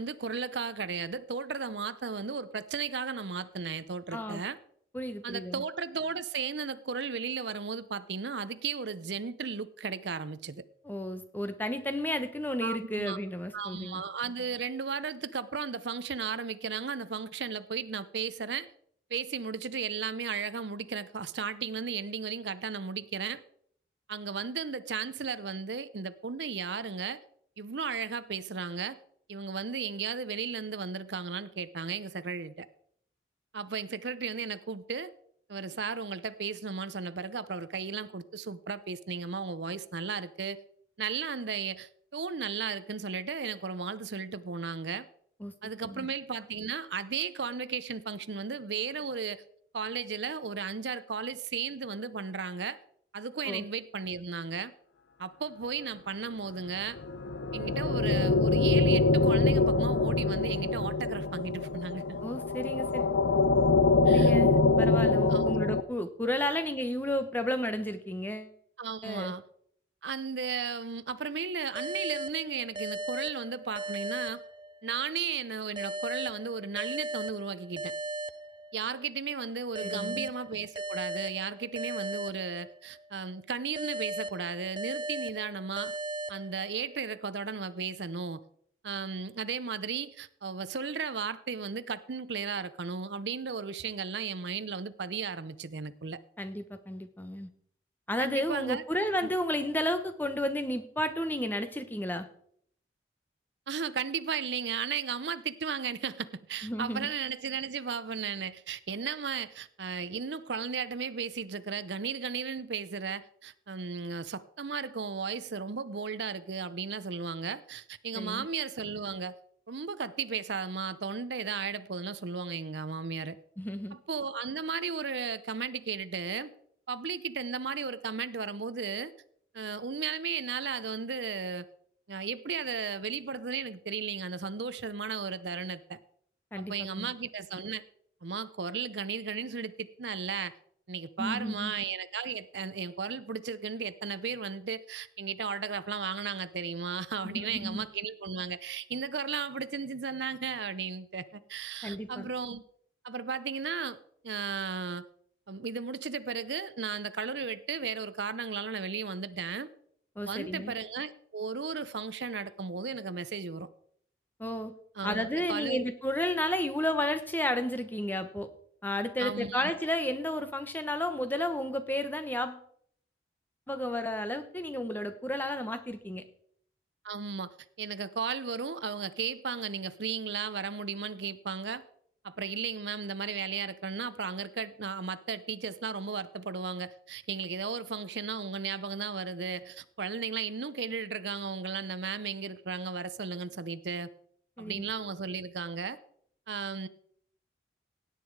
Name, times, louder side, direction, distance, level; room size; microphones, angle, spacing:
voice 1, 0.0-4.6 5.2-10.6 12.6-13.2 13.5-18.7 19.1-23.4 24.1-27.2 27.6-29.0 29.3-32.7 33.5-35.1 35.5-40.6 41.0-45.1 45.6-49.4 49.7-52.8 53.1-54.7 55.2-57.0 57.5-62.2 64.1-64.3 65.3-65.4 68.8-69.4 70.0-74.4 74.8-77.9 78.7-85.9 86.3-88.4 88.8-96.2 98.2-98.8 103.7-119.4 119.7-123.4 123.9-126.5 126.9-129.1 129.5-131.7 132.1-136.0 136.6-137.8 138.2-140.5 140.9-152.6 153.0-154.0 154.2-155.1 155.5-159.7 160.2-163.7 165.0-165.8 169.2-169.7 177.0-181.8 182.2-194.1 194.6-196.0 196.5-196.9, right 6 dB, 85° right, 0.7 m, -35 dB
voice 2, 4.1-4.4 4.9-5.6 10.8-14.0 45.4-45.5 45.8-46.1 53.5-53.6 62.2-63.1 64.1-68.5 69.0-69.3 79.8-80.3 96.4-97.5 98.1-102.3 106.6-107.1 118.1-118.5 123.6-123.9 136.5-137.1 141.2-141.7 147.2-147.8 151.8-152.3 160.2-160.7 164.4-164.7 165.0-168.5 168.8-172.6 173.7-176.2 194.6-194.9, left 1 dB, 10° left, 1.0 m, -32 dB
sound 1, 56.9-65.8, left 3 dB, 85° left, 0.6 m, -25 dB
sound 2, 71.7-75.1 75.8-79.1 79.7-83.1 83.8-87.1, right 1 dB, 25° right, 0.4 m, -38 dB
16.5 x 9.2 x 4.7 m
head